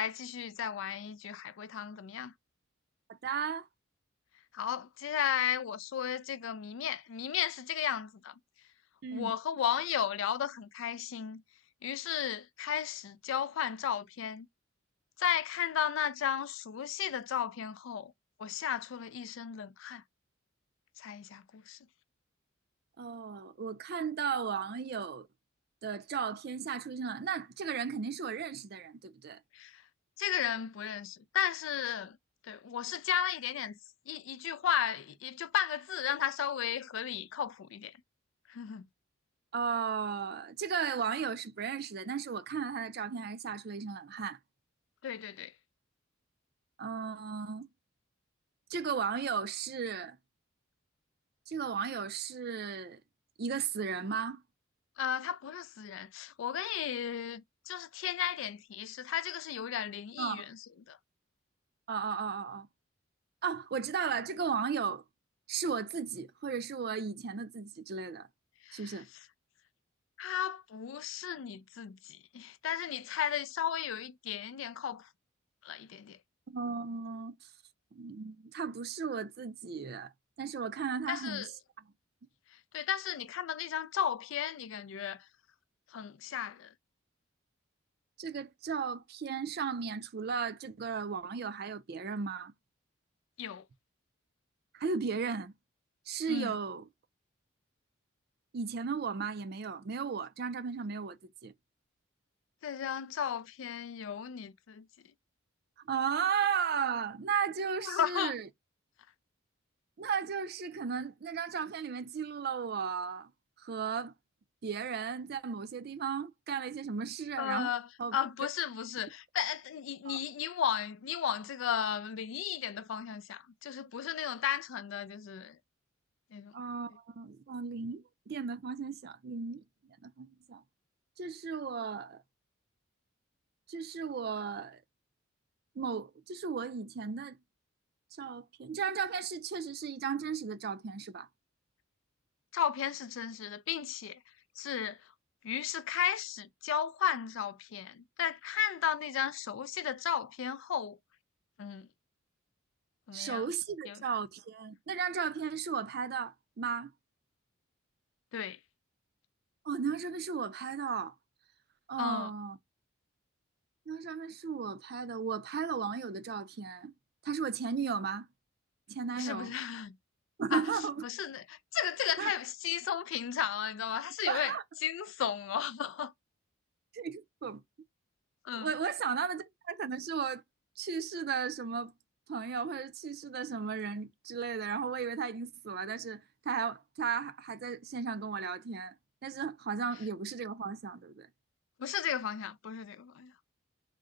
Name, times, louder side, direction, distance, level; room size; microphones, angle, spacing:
voice 1, 0.0-2.3 4.5-8.3 9.1-11.4 11.8-14.5 15.2-18.1 18.4-20.0 21.0-21.8 29.5-29.8 30.2-32.2 32.5-33.8 34.1-37.9 38.5-38.8 45.0-45.5 55.0-60.6 60.9-61.0 68.7-69.0 70.2-75.1 75.6-76.2 81.1-81.5 82.7-85.2 85.9-86.7 93.4-93.6 96.3-96.6 102.6-104.8 107.9-108.3 117.4-125.6 126.3-126.5 142.5-144.2 144.6-145.0 145.4-151.0 151.6-151.9 153.1-153.4 153.9-154.0 158.3-158.6 162.0-162.3 169.1-170.0 170.5-170.6 171.0-174.5 174.8-176.1 178.4-178.7 191.8-193.3, left 9 dB, 70° left, 0.3 m, -34 dB
voice 2, 3.2-3.7 9.0-9.3 23.0-25.3 25.8-29.4 39.5-44.4 46.8-47.7 48.7-50.2 51.5-53.0 53.4-54.4 60.2-60.5 61.9-62.7 63.4-65.0 65.5-68.3 68.7-69.1 76.5-77.4 77.9-80.1 80.4-81.5 88.2-92.5 94.7-95.5 96.1-96.9 98.5-101.5 105.9-108.5 110.0-113.3 113.6-114.1 114.6-117.7 118.0-118.2 120.0-120.2 126.5-129.6 130.0-130.6 131.2-132.2 133.7-134.8 135.8-137.4 138.2-141.3 153.1-156.9 159.7-161.1 161.9-162.6 163.9-166.9 167.2-168.3 168.9-169.5 170.4-171.0 172.2-172.3 174.3-174.6 176.9-177.6 178.5-180.4 180.8-181.9 182.3-188.9 189.2-191.3, right 6 dB, 50° right, 0.4 m, -35 dB
3.7 x 2.1 x 3.6 m
head